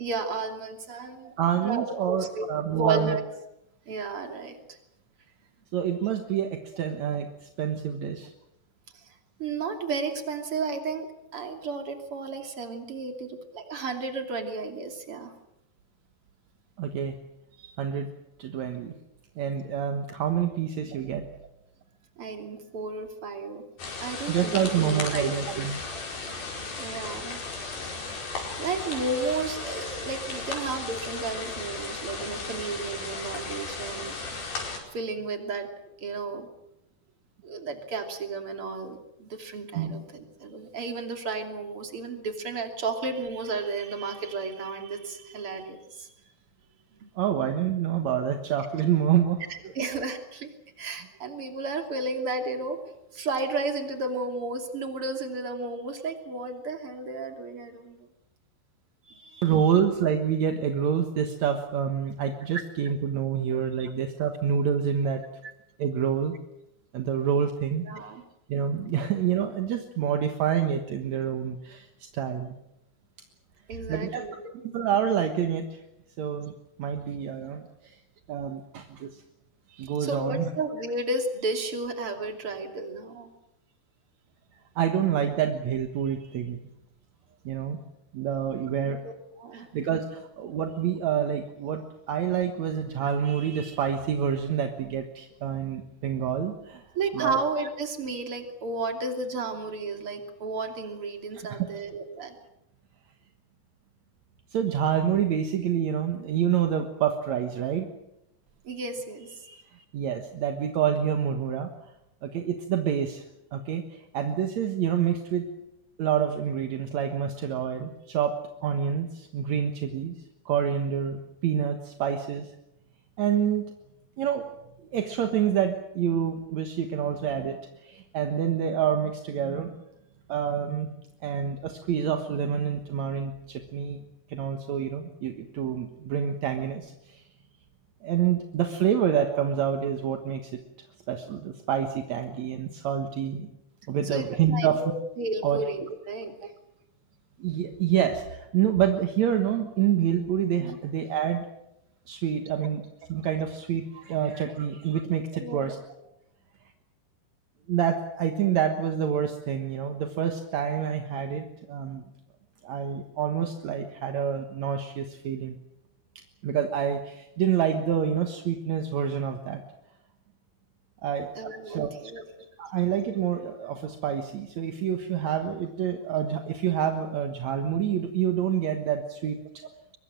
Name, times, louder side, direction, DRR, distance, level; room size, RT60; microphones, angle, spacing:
voice 1, 0.0-3.2 3.9-4.8 8.9-15.3 17.6-17.7 22.2-23.6 24.0-24.7 25.1-25.3 26.8-27.4 28.5-34.2 34.5-34.6 34.9-35.7 36.0-36.5 37.4-46.1 47.0-47.1 49.5-50.5 50.8-52.8 53.1-58.1 59.0-59.8 62.5-62.9 63.8-63.9 65.4-65.5 67.8-68.2 73.7-74.5 79.7-83.3 88.8-89.7 96.9-102.4 108.6-109.6 144.0-146.5 150.6-150.8 152.4-152.5 154.1-154.2 155.3-155.7 171.3-172.2, right 3 dB, 35° right, 5 dB, 3.2 m, -33 dB
voice 2, 1.2-3.2 5.7-8.3 16.8-17.2 17.8-18.1 18.4-18.9 19.4-21.3 24.3-25.8 39.7-39.9 47.2-49.4 59.4-65.2 65.8-66.4 66.9-67.9 68.5-71.9 72.1-72.5 73.9-74.2 74.6-75.8 76.2-76.5 76.8-78.0 78.3-79.2 79.8-80.5 84.8-86.6 87.4-87.8 88.1-89.0 89.5-96.9 97.2-97.4 104.5-107.9 109.9-111.7 112.2-113.2 113.5-115.5 116.0-120.2 120.5-122.5 123.2-123.7 124.2-124.5 124.9-129.8 130.3-130.9 131.2-134.0 134.3-137.2 138.0-140.5 141.1-143.5 143.9-144.8 145.4-145.6 147.4-151.5 152.1-155.8 157.7-162.0 162.6-165.6 166.4-169.6 171.0-171.3 171.7-171.9 172.6-179.4, right 9 dB, 60° right, 5 dB, 2.1 m, -27 dB
the sound of medium stream in the winter forest - rear, 23.8-34.8, left 3 dB, 55° left, 6.5 m, -35 dB
23.5 x 22.5 x 7.6 m, 0.86 s
omnidirectional pair, 4.8 m